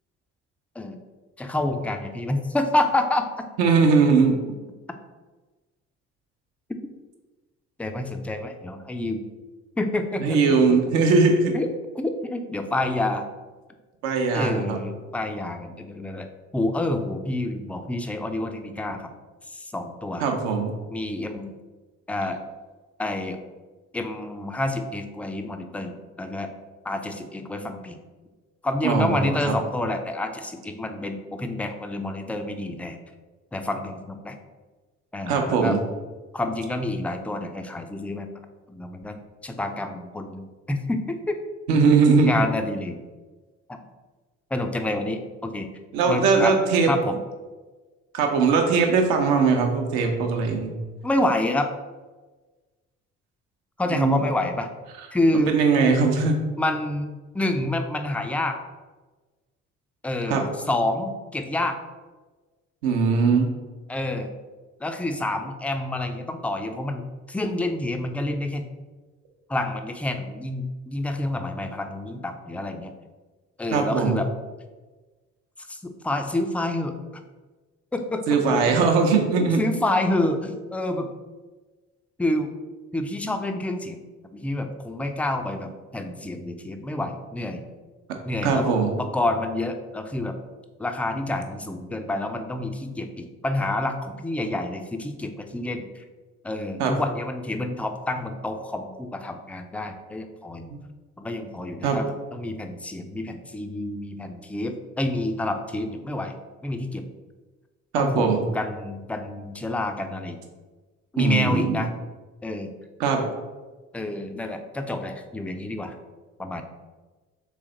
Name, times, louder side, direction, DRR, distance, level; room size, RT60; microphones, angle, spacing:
voice 1, 1.4-3.5 7.8-9.3 9.8-10.4 10.7-10.8 11.5-11.7 11.9-13.2 14.3-16.3 16.5-19.1 19.5-20.2 20.9-21.6 22.1-22.4 23.0-23.4 23.9-26.5 26.8-28.0 28.6-33.0 33.5-34.4 35.1-35.8 36.3-38.3 38.7-39.2 39.4-41.4 42.2-43.0 43.7-43.9 44.5-45.7 46.0-46.6 46.9-47.2 51.0-51.7 53.8-54.7 55.1-55.5 56.6-58.6 60.0-61.8 63.9-64.3 64.8-68.7 69.5-72.9 73.6-74.3 75.7-77.0 77.9-78.7 79.6-81.1 82.2-82.5 82.9-84.0 84.3-87.6 88.2-90.4 90.8-96.0 96.4-100.7 101.2-106.3 106.6-107.0 107.9-110.4 111.1-111.9 112.4-112.7 113.9-115.9 116.4-116.6, left 1 dB, 5° left, 6 dB, 0.3 m, -28 dB
voice 2, 3.6-4.4 10.2-11.5 14.0-14.8 20.2-20.7 28.8-29.5 35.3-35.8 41.7-42.3 45.9-46.9 48.1-50.8 53.9-54.2 55.3-56.4 60.3-60.4 62.8-63.5 73.7-74.2 78.3-79.6 88.4-88.9 96.8-96.9 100.7-100.8 101.8-102.0 107.9-108.4 111.2-111.8 113.0-113.3, right 4 dB, 75° right, 3 dB, 0.8 m, -20 dB
3.3 x 3.2 x 3.8 m, 1.3 s
hypercardioid pair, 50°, 38 cm